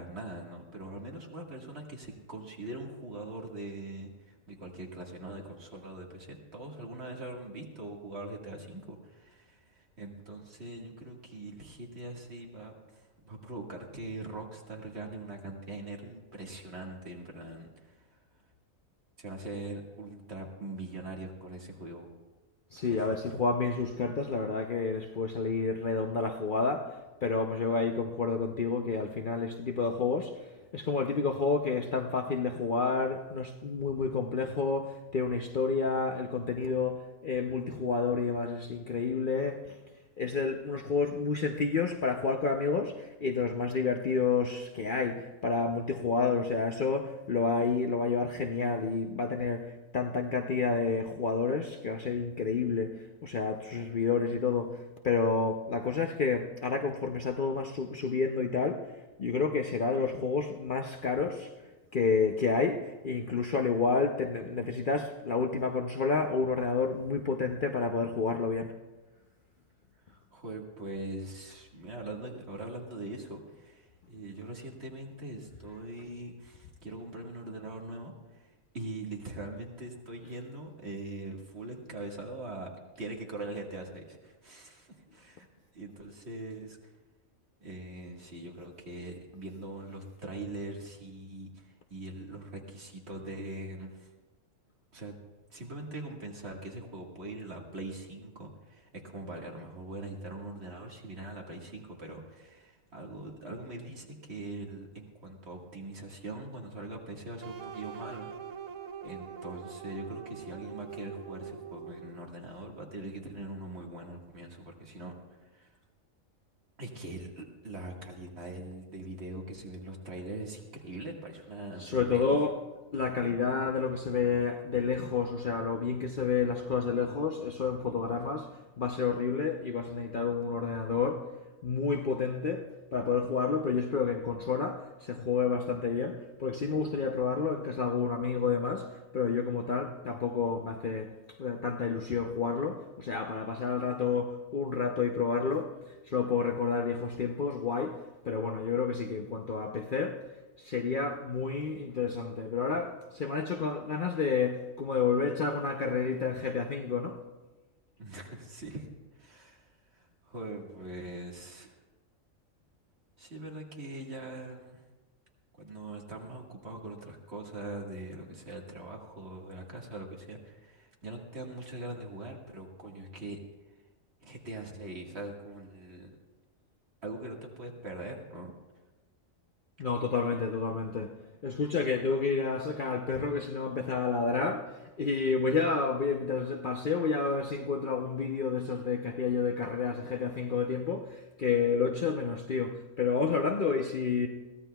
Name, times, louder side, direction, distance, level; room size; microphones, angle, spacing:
voice 1, 0.0-18.1 19.2-22.1 22.8-23.1 70.1-85.5 85.7-86.9 87.6-94.1 94.9-95.1 95.5-108.3 109.0-115.1 115.4-115.7 116.8-122.4 158.0-158.9 159.2-161.8 163.2-164.8 165.5-173.4 174.2-176.2 177.0-178.5 180.2-180.4 181.8-181.9, right 2 dB, 55° right, 2.0 m, -42 dB
voice 2, 22.7-26.9 27.2-30.3 30.7-39.8 40.2-52.9 53.2-54.8 55.0-58.9 59.2-61.5 61.9-68.7 121.8-122.6 122.9-128.5 128.8-131.3 131.6-138.9 139.1-141.1 141.4-145.8 146.1-150.2 150.6-157.2 179.8-181.2 181.4-194.3, left 5 dB, 50° left, 0.7 m, -30 dB
sound 1, 107.4-112.4, right 7 dB, 75° right, 1.1 m, -43 dB
22.0 x 15.5 x 2.3 m
omnidirectional pair, 1.4 m